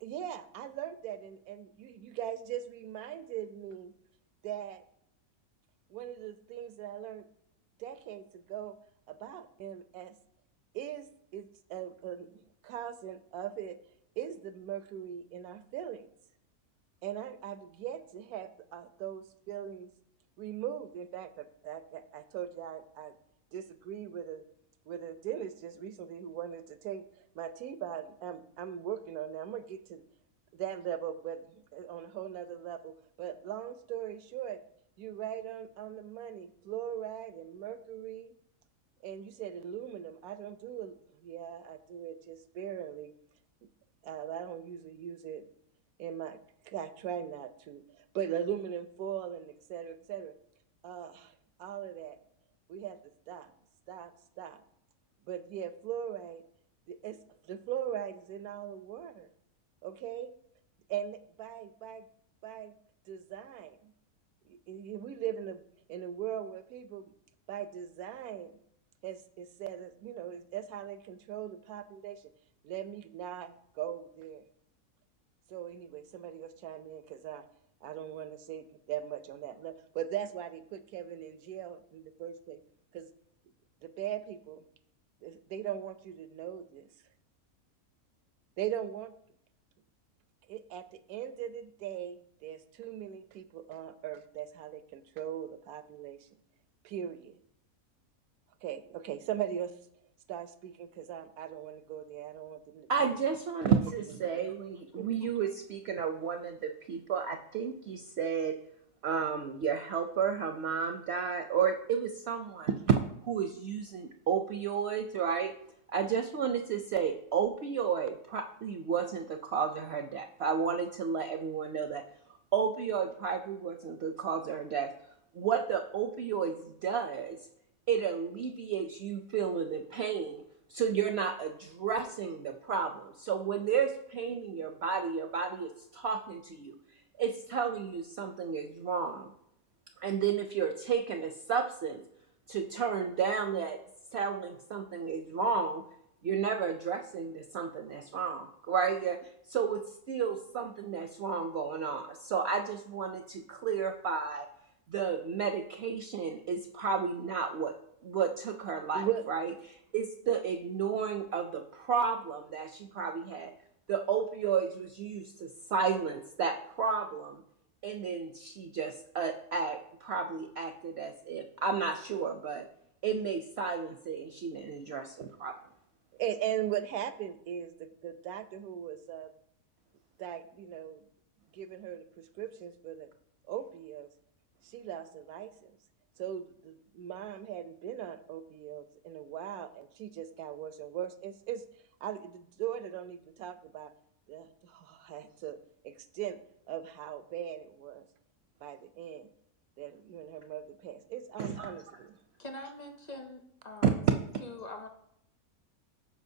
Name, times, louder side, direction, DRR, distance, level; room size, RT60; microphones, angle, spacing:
voice 1, 0.0-3.9 4.4-4.8 5.9-7.2 7.8-8.7 9.1-10.2 10.7-13.8 14.2-16.1 17.0-19.9 20.4-23.1 23.5-24.4 24.9-30.0 30.5-34.6 35.0-38.3 39.0-43.1 44.0-45.4 46.0-46.4 46.6-50.3 50.8-52.2 52.7-53.5 53.9-54.6 55.3-56.4 56.9-57.2 57.4-59.3 59.8-60.3 60.9-62.0 62.4-62.7 63.1-63.9 64.5-65.6 65.9-67.1 67.5-68.6 69.0-72.2 72.6-74.5 75.5-77.5 77.8-82.6 82.9-83.1 83.8-84.6 85.2-86.9 88.6-89.1 90.5-96.3 96.8-97.4 98.6-99.8 100.3-103.2 103.7-103.9 104.3-104.5 105.0-105.1 158.9-159.3 176.2-179.3 180.2-181.0 181.5-183.1 183.5-184.1 184.6-185.7 186.2-191.6 192.0-193.9 194.3-195.6 195.8-196.4 196.7-198.1 198.6-199.3 199.8-202.2, right 10 dB, 90° right, 12 dB, 1.1 m, -40 dB
voice 2, 102.9-108.5 109.0-112.8 113.2-115.5 115.9-122.0 122.5-124.9 125.3-127.4 127.9-130.4 130.7-136.7 137.2-139.3 140.0-142.0 142.5-143.8 144.1-145.8 146.2-154.5 154.9-157.7 158.0-163.5 163.9-167.4 167.8-172.7 173.0-175.5 201.4-201.7 203.8-203.9, right 6 dB, 65° right, 6 dB, 0.7 m, -32 dB
voice 3, 202.4-204.0 204.4-204.9, left 1 dB, 35° left, 5 dB, 0.7 m, -44 dB
14.0 x 4.9 x 2.7 m, 0.72 s
omnidirectional pair, 1.5 m